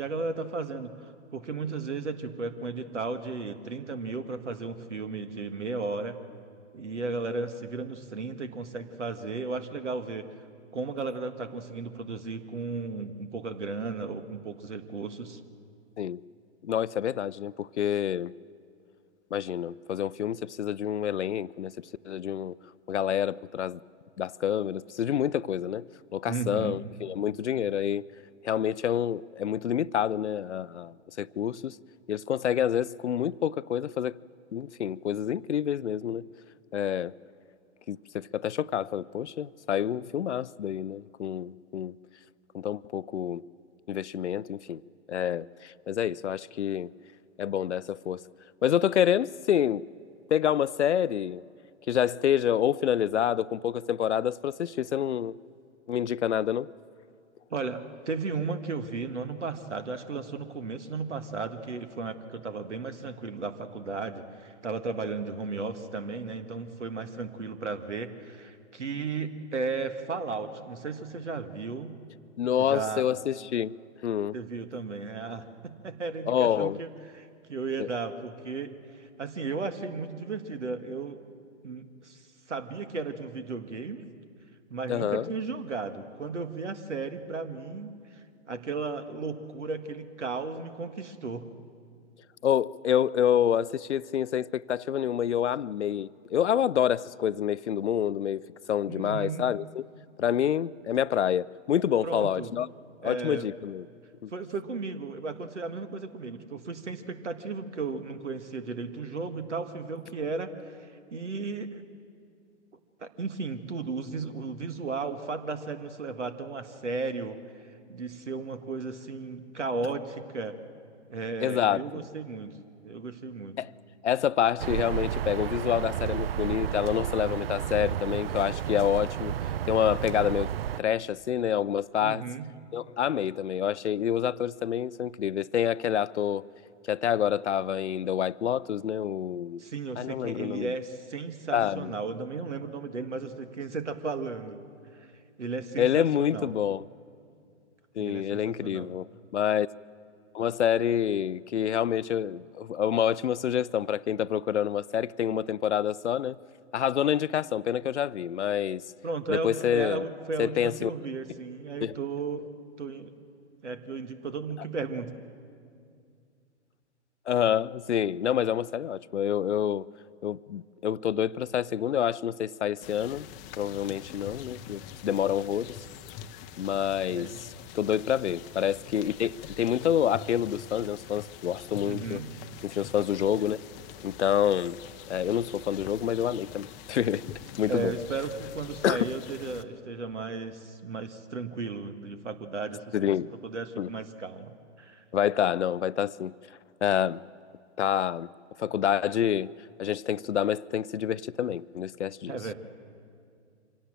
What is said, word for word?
a galera tá fazendo. Porque muitas vezes é tipo, é com um edital de trinta mil para fazer um filme de meia hora e a galera se vira nos trinta e consegue fazer. Eu acho legal ver como a galera está conseguindo produzir com, com pouca grana ou com poucos recursos. Sim. Não, isso é verdade, né? Porque, imagina, fazer um filme você precisa de um elenco, né? Você precisa de um, uma galera por trás das câmeras, precisa de muita coisa, né? Locação, Uhum. enfim, é muito dinheiro. Aí realmente é, um, é muito limitado, né? a- a- os recursos. E eles conseguem, às vezes, com muito pouca coisa, fazer, enfim, coisas incríveis mesmo, né? É, que você fica até chocado. Fala, poxa, saiu um filmaço daí, né? Com, com, com tão pouco investimento, enfim. É, mas é isso, eu acho que é bom dar essa força. Mas eu tô querendo, sim, pegar uma série que já esteja ou finalizada ou com poucas temporadas pra assistir. Você não me indica nada, não? Olha, teve uma que eu vi no ano passado, eu acho que lançou no começo do ano passado, que foi uma época que eu estava bem mais tranquilo da faculdade, estava trabalhando de home office também, né? Então foi mais tranquilo para ver, que é Fallout. Não sei se você já viu, Nossa, eu já assisti. Hum. você viu também, né? A- Era a indicação que, Oh, eu- que eu ia dar, porque, assim, eu achei muito divertida. Eu hum, sabia que era de um videogame, mas nunca aham. tinha jogado. Quando eu vi a série, pra mim, aquela loucura, aquele caos me conquistou. Oh, eu, eu assisti assim sem expectativa nenhuma e eu amei. Eu, eu adoro essas coisas meio fim do mundo, meio ficção demais, sabe? Assim, pra mim é minha praia. Muito bom, Fallout. Pronto. Ó- Ótima dica, meu. Foi, foi comigo, aconteceu a mesma coisa comigo. Tipo, eu fui sem expectativa, porque eu não conhecia direito o jogo e tal, fui ver o que era. E enfim, tudo, os vis- o visual, o fato da série não se levar tão a sério, de ser uma coisa assim caótica, é, eu Exato. gostei muito. Eu gostei muito. Essa parte realmente pega. O visual da série é muito bonito, ela não se leva muito a sério também, que eu acho que é ótimo. Tem uma pegada meio trash, assim, né, em algumas partes. Uhum. Eu amei também, eu achei. E os atores também são incríveis. Tem aquele ator que até agora tava em The White Lotus, né, o... Sim, eu Ai, sei não que lembro o ele nome. é Ah, sensacional. Eu também não lembro o nome dele, mas eu sei quem você está falando. Ele é ele é muito sensacional. bom. Sim, Ele é ele é sensacional. incrível. Mas uma série que realmente é uma ótima sugestão pra quem tá procurando uma série que tem uma temporada só, né? Arrasou na indicação, pena que eu já vi, mas Pronto, é, depois o- é você a- foi a você última que pensa em eu vi, assim. Aí eu tô, tô in- é a que eu indico para todo mundo que pergunta. Aham, sim. Não, mas é uma série ótima. Eu, eu, eu, eu tô doido pra sair a segunda, eu acho, não sei se sai esse ano, provavelmente não, né? Que demora horrores, mas tô doido pra ver. Parece que. E tem, tem muito apelo dos fãs, né? Os fãs gostam muito, enfim, os fãs do jogo, né? Então, é, eu não sou fã do jogo, mas eu amei também. Muito É, bom. eu espero que quando sair eu esteja, esteja mais, mais tranquilo de faculdade, essas coisas, Sim. para poder assistir com mais calma. Vai estar, não, vai estar sim. É, tá, a faculdade, a gente tem que estudar, mas tem que se divertir também. Não esquece É disso. verdade.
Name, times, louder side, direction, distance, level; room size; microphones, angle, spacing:
voice 1, 0.0-6.2 6.7-10.3 10.7-15.4 26.3-26.8 57.5-72.0 72.6-73.0 74.3-76.9 77.1-81.2 81.6-82.2 82.5-84.1 84.7-91.5 98.9-99.5 102.0-102.5 103.0-103.5 104.3-111.8 113.0-117.4 117.9-120.6 121.1-122.6 122.8-123.6 132.0-132.5 139.6-144.6 144.9-145.1 145.4-146.6 148.0-148.9 159.0-162.5 162.8-163.1 163.6-165.1 177.1-177.4 181.8-182.3 187.7-193.1 193.4-194.5 194.8-195.0 202.3-202.5, right 4 dB, 80° right, 1.7 m, -35 dB
voice 2, 16.6-18.3 19.3-21.7 22.0-22.6 22.9-23.8 24.2-25.8 26.1-28.0 28.4-31.8 32.1-34.2 34.5-36.2 36.7-37.1 37.9-42.0 42.5-43.4 43.9-44.8 45.1-46.9 47.4-48.2 48.6-49.9 50.3-51.4 51.9-55.3 55.9-56.7 72.4-73.7 74.0-74.4 76.3-76.8 77.8-77.9 84.9-85.3 92.4-98.4 98.7-99.8 100.2-102.7 103.0-103.9 104.2-104.3 121.4-122.0 123.6-123.7 124.0-132.2 132.7-136.4 136.9-139.6 140.0-140.7 141.5-142.0 145.8-146.9 148.0-149.1 149.3-149.7 150.3-156.4 156.7-158.8 159.3-160.0 160.4-160.9 161.3-161.4 161.8-161.9 167.3-169.9 170.2-173.3 173.6-175.8 176.6-182.2 182.6-183.6 184.0-184.8 185.1-188.0 188.8-189.0 192.9-193.3 193.8-193.9 195.1-196.3 196.8-197.2 197.8-198.3 198.6-199.5 199.8-202.4, left 9 dB, 70° left, 0.6 m, -27 dB
sound 1, 124.6-130.8, right 10 dB, 55° right, 0.5 m, -31 dB
sound 2, 172.8-189.6, left 9 dB, 20° left, 0.7 m, -45 dB
25.0 x 17.5 x 7.5 m
figure-of-eight pair, 125°, 35 cm